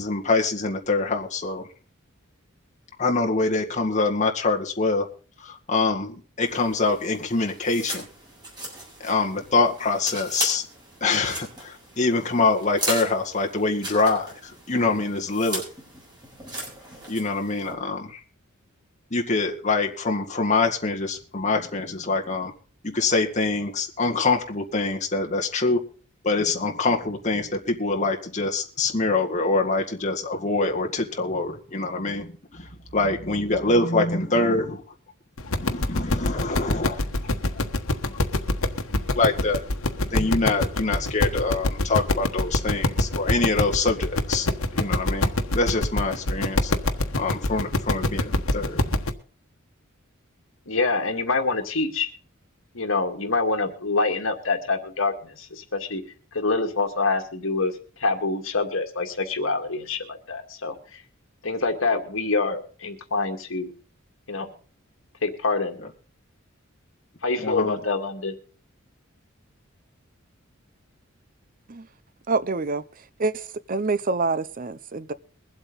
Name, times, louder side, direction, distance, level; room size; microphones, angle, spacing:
voice 1, 0.0-1.7 3.0-5.1 5.4-8.1 9.0-10.6 11.0-15.6 17.1-18.2 19.1-22.5 22.9-25.8 26.2-34.8 35.5-37.0 39.1-39.6 40.1-44.5 44.7-46.7 47.1-48.9 67.4-67.8, left 3 dB, 35° left, 1.9 m, -25 dB
sound 1, 6.4-17.7, right 1 dB, 20° right, 6.5 m, -37 dB
sound 2, 35.4-49.1, left 2 dB, 80° left, 1.3 m, -25 dB
voice 2, 50.7-52.1 52.7-56.0 56.3-57.7 58.0-61.0 61.4-63.7 64.3-64.5 65.2-65.8 67.2-68.3, left 3 dB, 65° left, 2.1 m, -26 dB
voice 3, 72.3-72.8 73.2-75.1, right 3 dB, 40° right, 0.6 m, -26 dB
23.0 x 8.0 x 4.0 m
head